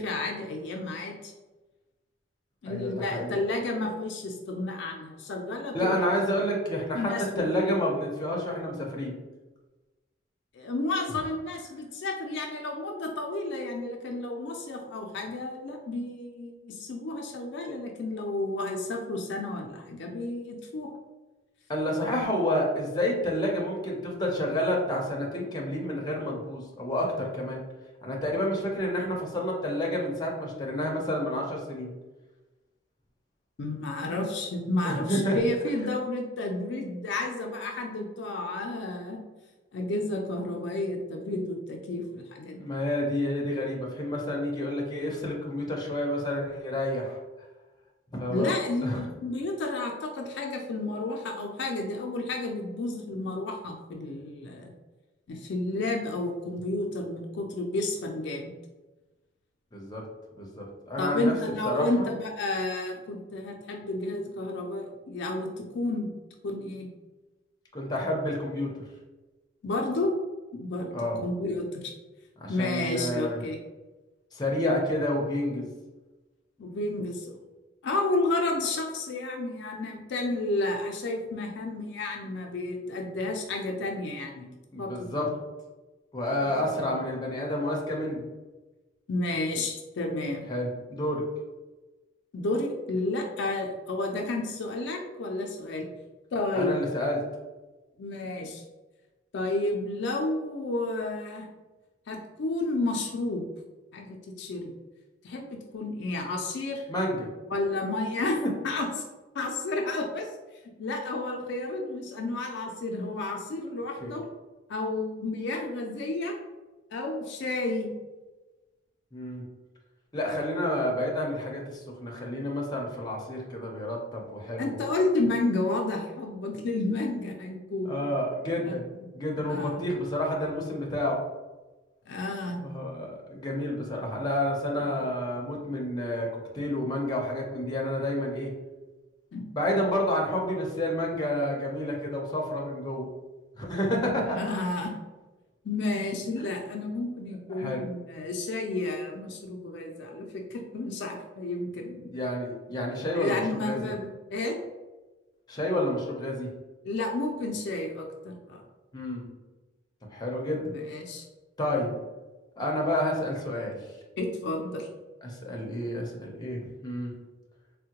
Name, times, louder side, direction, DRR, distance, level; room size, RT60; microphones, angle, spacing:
voice 1, 0.0-1.3 2.6-6.1 6.9-7.8 10.5-20.9 33.6-39.2 39.7-42.6 48.3-54.7 55.3-58.5 61.0-66.1 66.4-66.9 69.6-70.1 70.5-71.9 72.5-73.6 76.6-77.4 77.8-84.5 84.8-85.4 89.1-90.4 92.3-95.9 96.3-96.8 98.0-98.6 99.3-101.5 102.1-103.4 103.9-104.7 105.2-106.9 107.5-108.4 108.6-109.0 109.3-110.3 110.8-114.3 114.7-116.4 116.9-117.9 124.6-128.0 128.6-129.1 129.5-129.8 132.1-132.6 139.3-139.4 144.2-144.9 145.6-152.2 153.1-154.6 156.8-158.6 160.6-161.3 164.2-164.9, left 2 dB, 70° left, 2 dB, 0.4 m, -31 dB
voice 2, 2.7-3.3 5.7-9.1 21.7-27.6 28.0-31.9 34.8-35.4 42.6-47.2 48.1-48.5 48.8-49.0 59.7-60.0 60.4-61.3 61.6-62.1 67.7-68.8 70.9-71.2 72.4-73.4 74.3-75.7 84.7-85.3 86.1-88.2 90.5-91.2 96.5-97.2 106.9-107.3 108.4-108.5 114.0-114.1 119.1-119.4 120.1-124.9 127.8-128.8 129.1-131.2 132.6-136.3 136.5-138.5 139.5-143.1 143.6-144.6 147.6-147.8 152.1-153.9 155.5-156.5 158.9-159.3 160.1-160.6 161.6-161.9 162.6-163.8 165.2-167.1, left 1 dB, 20° left, -1 dB, 0.6 m, -29 dB
3.5 x 2.1 x 2.8 m, 1.1 s
head